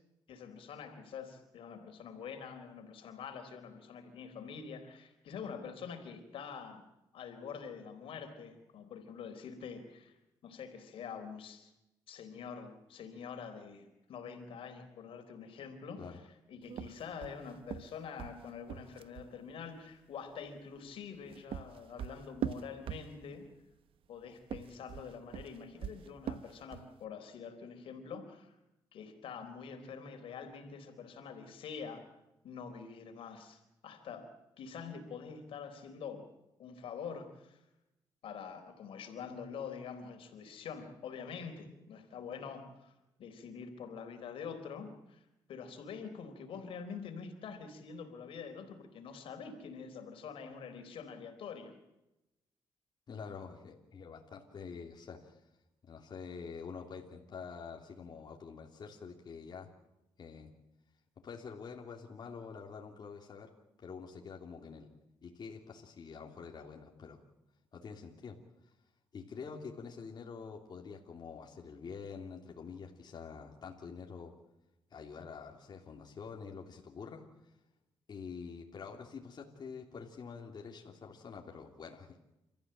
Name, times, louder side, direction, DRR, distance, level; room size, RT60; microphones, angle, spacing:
voice 1, 0.3-6.8 7.1-10.1 10.4-11.7 12.1-16.2 16.5-23.5 24.1-28.6 28.9-32.0 32.4-34.3 34.6-36.3 36.6-37.6 38.2-42.9 43.2-45.2 45.5-51.7, left 6 dB, 80° left, 6 dB, 4.0 m, -46 dB
sound 1, 16.7-19.3 21.0-23.5 24.4-27.0, right 8 dB, 80° right, 1.0 m, -42 dB
voice 2, 53.1-55.4 55.8-59.7 60.2-60.5 61.2-63.5 63.8-64.9 65.2-67.2 67.7-68.3 68.6-68.7 69.1-74.3 74.9-77.2 78.1-82.2, left 5 dB, 50° left, 1 dB, 3.1 m, -47 dB
30.0 x 14.5 x 8.8 m, 0.94 s
cardioid pair, 100°, 9 cm